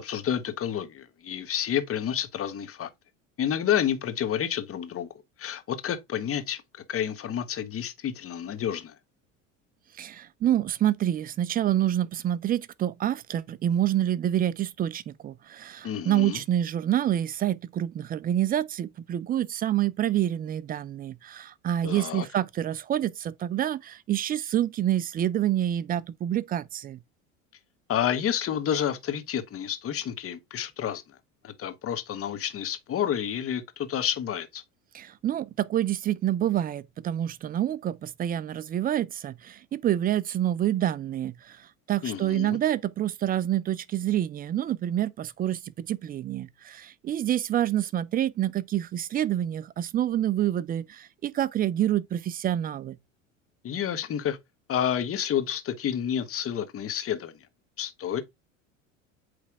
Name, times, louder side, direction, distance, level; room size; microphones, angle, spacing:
voice 1, 0.0-2.9 3.4-5.1 5.4-6.6 6.9-8.9 15.8-16.4 21.8-22.3 27.9-31.0 31.4-34.6 42.0-42.6 53.6-54.4 54.7-57.3 57.8-58.2, left 9 dB, 35° left, 1.2 m, -29 dB
voice 2, 10.0-27.0 34.9-41.6 41.9-53.0, right 11 dB, 25° right, 0.4 m, -27 dB
8.3 x 3.3 x 3.5 m
hypercardioid pair, 80°, 39 cm